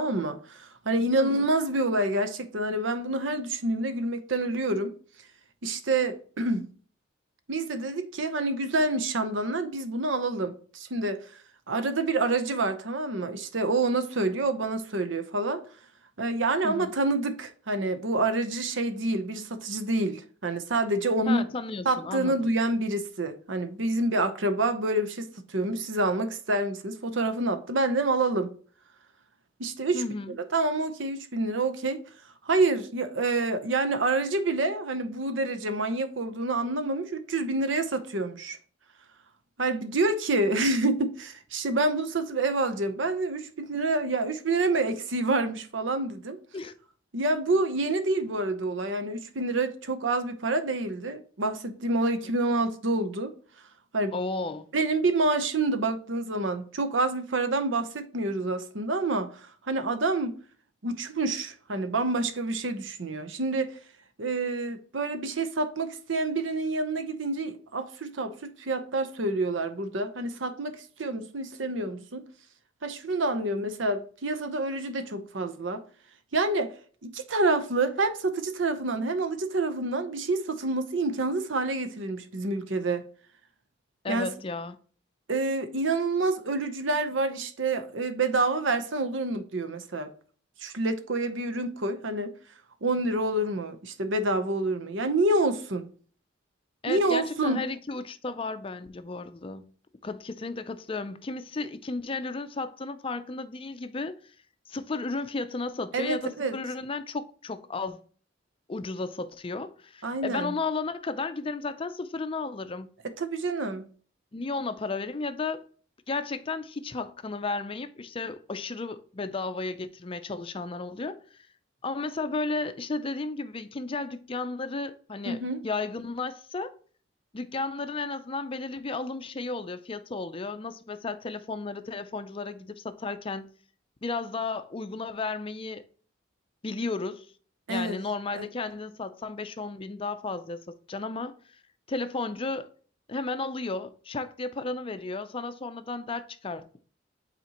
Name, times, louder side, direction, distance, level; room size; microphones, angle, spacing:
voice 1, 0.0-4.9 5.6-6.7 7.5-11.2 11.7-15.7 16.2-21.4 21.8-28.5 29.6-30.0 30.3-32.0 32.4-38.6 39.6-46.4 47.1-53.3 53.9-54.1 54.7-60.4 60.8-63.8 64.2-72.2 72.8-75.8 76.3-76.7 77.0-83.0 84.1-84.3 85.3-90.1 90.6-92.3 92.8-95.9 96.9-97.6 105.9-106.6 110.0-110.5 113.0-113.9 125.3-125.6 137.7-138.0 138.3-138.4, right 2 dB, 80° right, 0.8 m, -27 dB
voice 2, 1.2-1.5 16.6-16.9 21.3-22.5 29.9-30.3 46.5-46.7 52.2-52.3 54.1-54.7 84.0-84.8 96.8-99.7 100.0-104.3 104.7-108.0 108.7-112.9 114.3-115.6 116.1-121.5 121.8-125.4 125.6-126.8 127.3-133.5 134.0-135.8 136.6-137.3 137.7-141.6 141.9-142.7 143.1-146.8, left 3 dB, 30° left, 0.5 m, -34 dB
8.3 x 4.3 x 2.9 m
head